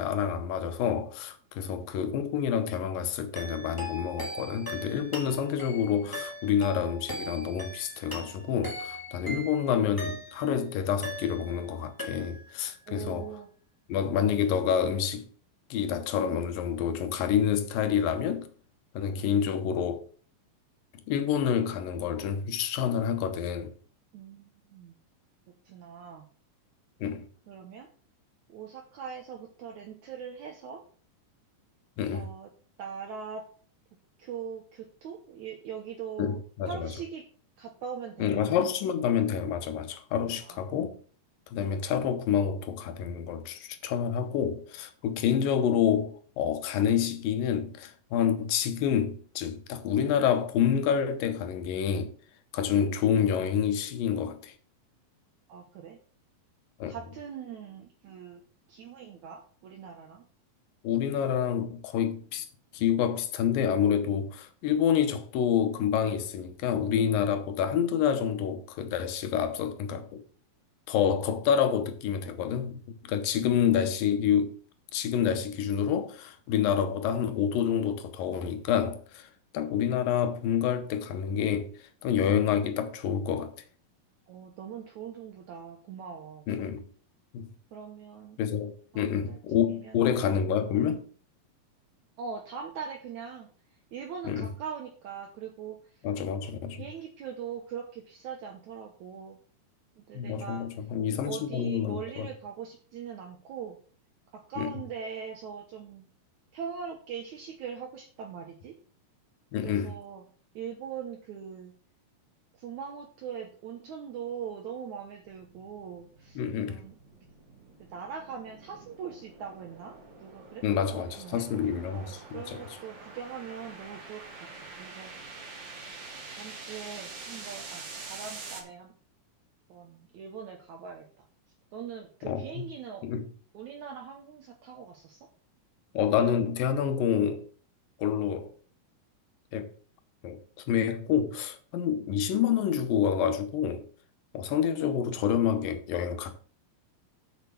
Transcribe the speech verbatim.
나랑 안 맞아서 그래서 그 홍콩이랑 대만 갔을 때는 많이 못 먹었거든. 근데 일본은 상대적으로 우리나라 음식이랑 너무 비슷해가지고 나는 일본 가면 하루에 네다섯 끼를 먹는 것 같아. 그래서 오, 너- 만약에 너가 음식이 나처럼 어느 정도 좀 가리는 스타일이라면 나는 개인적으로 일본을 가는 걸 좀 추천을 하거든. 음, 그렇구나. 응, 그러면 오사카에서부터 렌트를 해서 응, 응, 어, 나라, 도쿄, 교토? 여- 여기도 응, 맞아, 맞아. 하루씩 갔다 오면 응, 되는 아, 거야? 하루씩만 가면 돼. 맞아, 맞아. 하루씩 아, 가고, 그 다음에 차로 구마모토 가는 걸 추- 추천을 하고, 그리고 개인적으로, 어, 가는 시기는 한 지금쯤, 딱 우리나라 봄 갈 때 가는 게 가장 좋은 여행 시기인 것 같아. 아, 그래? 응. 같은 그 기후인가? 우리나라랑? 우리나라랑 거의 비- 기후가 비슷한데, 아무래도 일본이 적도 근방에 있으니까 우리나라보다 한두 달 정도 그 날씨가 앞서, 그러니까 더 덥다라고 느끼면 되거든. 그러니까 지금 날씨, 기- 지금 날씨 기준으로 우리나라보다 한 오 도 정도 더 더우니까 딱 우리나라 봄 갈 때 가는 게 딱 여행하기 딱 좋을 것 같아. 어, 너무 좋은 정보다. 고마워. 응, 응. 그러면 그래서, 응, 다음 응. 오, 달쯤이면 올해 가는 거야, 그러면? 어, 다음 달에 그냥 일본은 응, 응. 가까우니까 그리고 맞아, 맞아, 맞아. 비행기표도 그렇게 비싸지 않더라고. 근데 맞아, 내가 맞아. 한 이, 삼십 어디 원이면 멀리를 더. 가고 싶지는 않고 가까운 응, 데에서 좀 평화롭게 휴식을 하고 싶단 말이지. 응, 응. 그래서 일본 그 구마모토의 온천도 너무 마음에 들고 응, 응. 좀 그 날아가면 사슴 볼 수 있다고 했나? 누가 응, 그랬던 것 맞아, 맞아. 같은데. 사슴이 어, 유명하지. 그런 맞아, 맞아. 것도 구경하면 너무 좋을 것 같아. 그래서 다음 주에 한번, 아, 다다음 달에 한번 일본을 가봐야겠다. 너는 그 어. 비행기는 응. 우리나라 항공사 타고 갔었어? 어, 나는 대한항공 걸로 앱 어, 구매했고 한 이십만 원 주고 가가지고 어, 상대적으로 저렴하게 여행 갔다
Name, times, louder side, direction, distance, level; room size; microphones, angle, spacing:
voice 1, 0.0-13.3 13.9-15.3 15.7-18.5 18.9-20.1 21.1-23.7 27.0-27.3 32.0-32.3 36.2-36.9 38.2-41.0 41.5-52.1 52.5-54.5 56.8-56.9 60.8-62.5 62.7-70.2 70.9-74.6 74.9-79.3 79.5-81.7 82.0-83.5 86.5-86.9 87.3-87.5 88.4-91.0 94.2-94.5 96.0-96.8 100.1-102.3 104.6-104.7 109.5-109.9 116.4-116.8 120.6-122.6 132.2-132.6 133.0-133.3 135.9-137.4 138.0-138.5 139.5-139.7 140.2-140.4 140.7-143.9 144.3-146.4, left 8 dB, 75° left, 2.6 m, -28 dB
sound 1, 3.3-10.6 11.0-11.7 12.0-12.6, left 1 dB, 10° left, 1.6 m, -40 dB
voice 2, 12.9-13.5 24.1-25.0 25.7-26.3 27.5-27.9 28.5-30.8 32.1-32.5 32.8-33.5 34.2-36.4 36.7-37.2 37.6-38.5 40.4-40.6 55.5-56.0 56.9-58.4 58.7-60.3 84.3-86.5 87.7-88.4 88.9-90.2 92.2-93.5 93.9-96.1 96.8-99.4 100.0-100.7 101.2-103.8 104.3-106.1 106.5-108.8 109.6-110.2 110.6-111.7 112.6-116.9 117.8-121.5 121.9-124.2 124.6-125.4 126.3-128.9 129.7-131.2 131.7-133.1 133.5-135.3, right 7 dB, 65° right, 2.1 m, -41 dB
sound 2, 115.2-128.6, right 3 dB, 45° right, 1.7 m, -46 dB
6.5 x 6.4 x 6.8 m
omnidirectional pair, 4.1 m